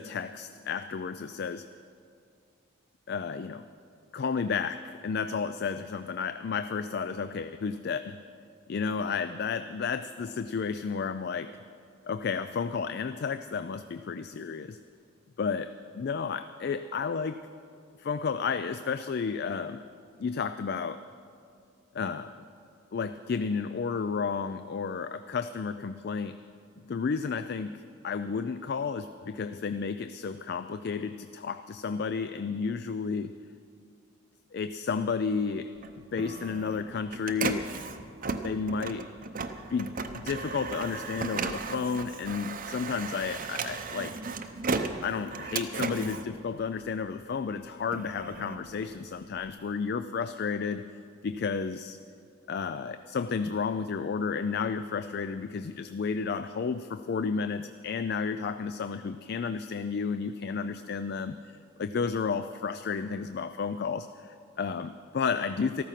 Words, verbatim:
text afterwards that says, uh, you know, call me back, and that's all it says or something, I, my first thought is, okay, who's dead? You know, I that that's the situation where I'm like, okay, a phone call and a text, that must be pretty serious. But no, I, it, I like phone calls. I especially, um, you talked about uh, like getting an order wrong or a customer complaint. The reason I think I wouldn't call is because they make it so complicated to talk to somebody, and usually it's somebody based in another country. They might be difficult to understand over the phone, and sometimes I, I like I don't hate somebody who's difficult to understand over the phone, but it's hard to have a conversation sometimes where you're frustrated because uh, something's wrong with your order, and now you're frustrated because you just waited on hold for forty minutes, and now you're talking to someone who can't understand you and you can't understand them. Like, those are all frustrating things about phone calls. Um, but I do think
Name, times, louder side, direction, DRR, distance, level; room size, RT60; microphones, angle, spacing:
voice 1, 0.0-1.6 3.1-3.6 4.1-8.2 8.7-11.6 12.1-14.8 15.4-17.4 18.0-19.9 20.2-21.0 21.9-22.5 22.9-26.4 26.9-33.3 34.5-35.7 36.1-37.7 38.3-39.1 39.7-44.2 45.0-50.8 51.2-52.0 52.5-61.5 61.8-65.8, left 5 dB, 50° left, 11 dB, 0.3 m, -32 dB
Printer, 35.8-47.2 47.6-49.5, right 4 dB, 40° right, 0.7 m, -35 dB
14.0 x 13.0 x 5.8 m, 2.4 s
head